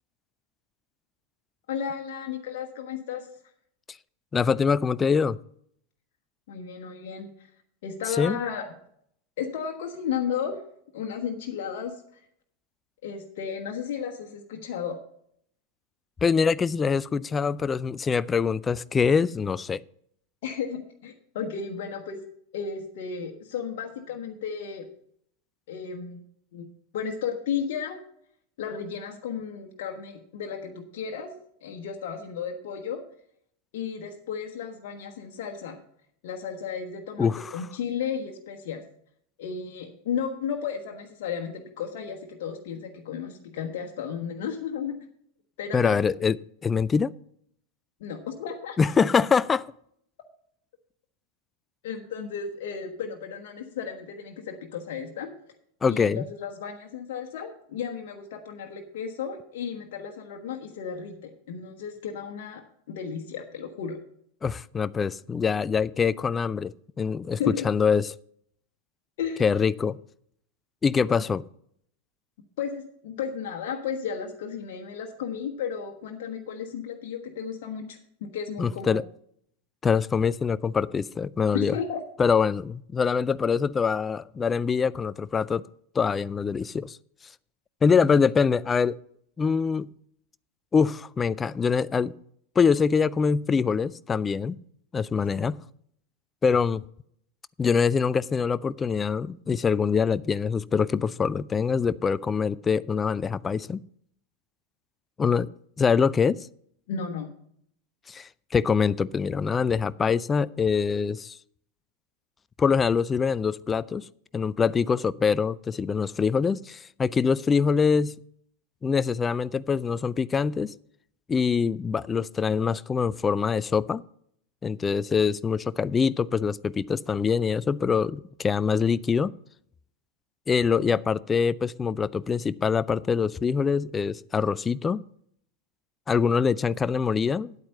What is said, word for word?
Hola, hola, Nicolás, ¿cómo estás? La Fátima, ¿cómo te ha ido? Muy bien, muy bien. Sí. Estaba, estaba cocinando unas enchiladas. Este, no sé si las has escuchado. Pues mira que sí las he escuchado, pero si si me preguntas qué es, no sé. Ok, bueno, pues, este, son básicamente, em, bueno, es tortilla, las rellenas con carne de la que tú quieras, y yo estaba haciendo de pollo, y después las bañas en salsa. La salsa es de tomate con Uf. chile y especias. Eh, no, no puede ser necesariamente picosa, ya sé que todos piensan que comemos picante hasta donde no, pero Pero a no, ver, ¿es, es mentira? no. Entonces, eh, bueno, pero no necesariamente tiene que ser picosa esta. Y Ok. entonces las bañas en salsa y a mí me gusta ponerle queso y meterlas al horno y se derrite. Entonces queda una delicia, te lo juro. Uf, no, pues ya, ya quedé con hambre en- escuchando eso. Qué rico. ¿Y qué pasó? Pues, es- pues nada, pues ya las cociné y me las comí, pero cuéntame cuál es un platillo que te gusta mucho, que es muy Uf, te, la- común. te las comiste y no compartiste. Me dolió. Pero bueno, solamente por eso te va a dar envidia con otro plato todavía más delicioso. Mentira, pues depende. A ver. mm, Uf, me encanta. Yo, ne- al- pues yo sé que ya comen frijoles también, a su manera, pero yo no sé si nunca has tenido la oportunidad, y si algún día la tienes, espero que por favor la tengas, de poder comerte una bandeja paisa. Una, ¿sabes lo que es? No, no. Te comento, pues mira, una bandeja paisa es, por lo general lo sirven en dos platos. En un platico sopero te sirven los frijoles. Aquí los frijoles necesariamente pues no son picantes y va- los traen más como en forma de sopa. Entonces es mucho caldito, pues las pepitas también y eso, pero queda más líquido. Eh, lo- y aparte, pues como plato principal, aparte de los frijoles, es arrocito. Algunos le echan carne molida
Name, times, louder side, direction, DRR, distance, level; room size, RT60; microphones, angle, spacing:
voice 1, 1.7-3.3 6.5-7.5 7.8-8.7 9.4-10.6 10.9-12.2 13.0-15.0 20.4-22.2 22.5-24.9 25.7-26.2 26.5-26.7 26.9-28.0 28.6-31.3 31.6-33.0 33.7-35.8 36.2-38.8 39.4-45.0 45.6-46.0 48.0-48.9 51.8-55.3 55.9-64.0 67.4-67.7 69.2-69.4 71.1-71.2 72.6-79.0 81.5-82.0 95.3-95.4 106.9-107.3, left 7 dB, 50° left, 3 dB, 1.2 m, -34 dB
voice 2, 4.3-5.4 8.2-8.4 16.2-19.8 37.2-37.6 45.7-46.4 46.6-47.1 48.8-49.7 55.8-56.2 64.4-68.1 69.4-70.0 70.8-71.4 78.6-79.0 79.8-81.8 82.2-85.6 85.9-87.0 87.8-89.0 89.4-89.9 90.7-92.1 92.6-94.6 94.9-95.6 96.4-96.8 97.6-103.8 105.2-105.5 105.8-106.4 108.1-111.4 112.6-114.0 114.3-118.1 118.8-120.7 121.3-124.0 124.6-129.3 130.5-135.0 136.1-137.5, left 6 dB, 20° left, 19 dB, 0.3 m, -24 dB
9.8 x 8.6 x 5.6 m, 0.67 s
figure-of-eight pair, 90°, 0 cm